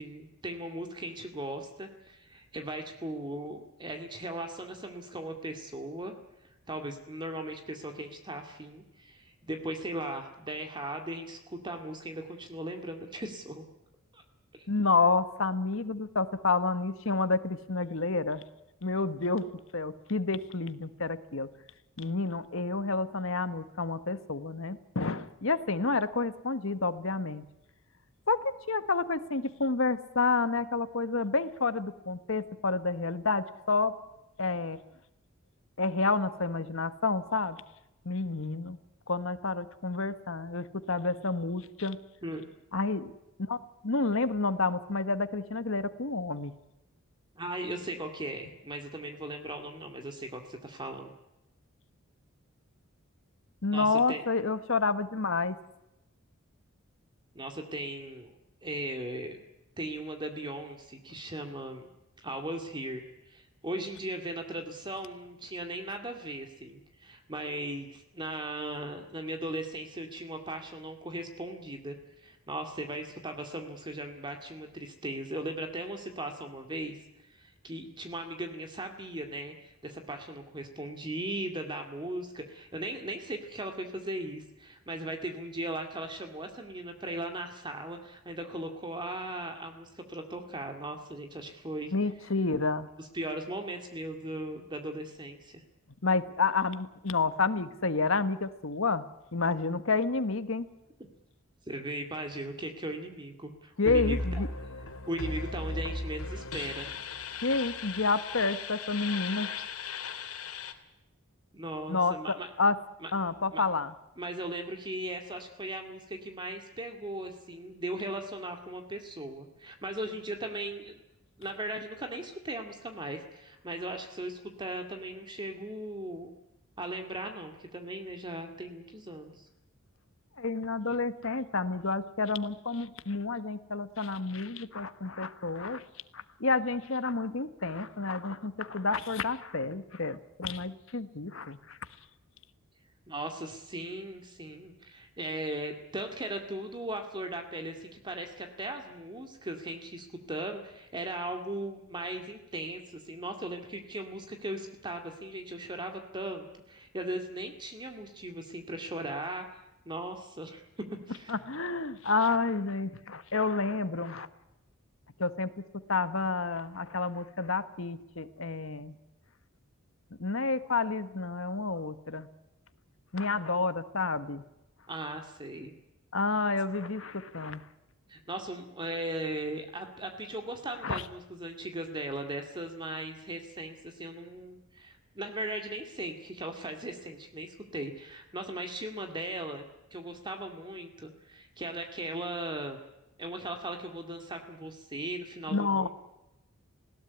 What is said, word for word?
tem uma música que a gente gosta, e vai, tipo, a gente relaciona essa música a uma pessoa, talvez, normalmente pessoa que a gente tá afim, depois, sei lá, dá errado e a gente escuta a música e ainda continua lembrando da pessoa. Nossa, amigo do céu, você falando isso, tinha uma da Cristina Aguilera. Meu Deus do céu, que declínio que era aquilo. Menino, eu relacionei a música a uma pessoa, né? E assim, não era correspondido, obviamente. Só que tinha aquela coisa assim de conversar, né? Aquela coisa bem fora do contexto, fora da realidade, que só é, é real na sua imaginação, sabe? Menino, quando nós paramos de conversar, eu escutava essa música. Hum. Aí, não, não lembro o nome da música, mas é da Cristina Aguilera com Homem. Ah, eu sei qual que é, mas eu também não vou lembrar o nome não, mas eu sei qual que você tá falando. Nossa, Nossa, tem, eu chorava demais. nossa, tem, é, tem uma da Beyoncé que chama I Was Here. Hoje em dia, vendo a tradução, não tinha nem nada a ver, assim. Mas na, na minha adolescência eu tinha uma paixão não correspondida. Nossa, você vai escutar essa música, já me bate uma tristeza. Eu lembro até uma situação uma vez que tinha uma amiga minha sabia, né, dessa paixão não correspondida, da música. Eu nem, nem sei porque ela foi fazer isso, mas vai teve um dia lá que ela chamou essa menina pra ir lá na sala, ainda colocou a, a música pra tocar. Nossa, gente, acho que foi Mentira. um dos piores momentos meus do- da adolescência. Mas, a, a- nossa, amiga, isso aí era amiga sua? Imagino que é inimiga, hein? Você vê, imagina o que é que é o inimigo. Que O inimigo tá, isso? o inimigo tá onde a gente menos espera. Que isso? Diabo perto dessa menina. Nossa, Nossa, as- ah, pode falar. mas eu lembro que essa acho que foi a música que mais pegou, assim, deu relacionar com uma pessoa. Mas hoje em dia também, na verdade, nunca nem escutei a música mais. Mas eu acho que se eu escutar também não chego a lembrar, não, porque também, né, já tem muitos anos. E na adolescência, amigo, eu acho que era muito comum a gente relacionar músicas com pessoas e a gente era muito intenso, né? A gente não tinha tudo a cor da pele, credo. Era mais esquisito. Nossa, sim, sim. É, tanto que era tudo a flor da pele, assim, que parece que até as músicas que a gente ia escutando era algo mais intenso, assim. Nossa, eu lembro que tinha música que eu escutava, assim, gente, eu chorava tanto. E às vezes nem tinha motivo, assim, pra chorar. Nossa. Ai, gente, eu lembro que eu sempre escutava aquela música da Pitty, é, não é Equalize, não, é uma outra. Me adora, sabe? Ah, sei. Ah, eu vivi escutando. Nossa, um, é, a, a Pitty eu gostava das músicas antigas dela, dessas mais recentes, assim, eu não. Na verdade, nem sei o que que ela faz recente, nem escutei. Nossa, mas tinha uma dela que eu gostava muito, que era aquela. É uma que ela fala que eu vou dançar com você no final do mundo. Não,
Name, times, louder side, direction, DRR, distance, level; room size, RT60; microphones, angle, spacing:
voice 1, 0.0-6.1 6.7-13.7 14.1-14.2 14.5-14.7 42.2-42.5 47.4-51.1 53.7-54.2 57.3-58.3 58.6-59.4 59.8-61.9 62.2-77.0 77.3-91.9 93.1-95.6 101.7-104.5 105.1-106.9 111.5-112.5 113.0-113.1 113.5-113.6 114.2-120.9 121.4-126.3 126.8-129.5 143.1-159.5 159.9-160.7 161.1-161.4 174.9-175.7 178.1-189.6 189.9-192.8 193.2-195.9, right 1 dB, 20° right, 5 dB, 2.3 m, -38 dB
voice 2, 14.7-18.4 18.8-19.5 19.7-21.5 22.0-27.4 28.3-33.9 34.4-34.8 35.8-37.6 38.0-38.8 39.1-42.0 42.7-43.1 43.4-46.5 53.6-55.6 91.9-92.9 96.0-99.1 99.3-100.7 103.8-104.5 107.4-109.5 111.9-112.8 113.1-113.9 130.4-135.8 136.1-141.8 161.3-164.3 165.2-165.5 165.9-168.9 170.2-172.3 173.1-174.4 176.1-177.6 180.8-181.0 195.5-195.9, left 3 dB, 65° left, 12 dB, 1.3 m, -29 dB
sound 1, 103.8-110.7, left 3 dB, 85° left, 2.7 m, -36 dB
20.5 x 17.0 x 9.7 m, 0.90 s
head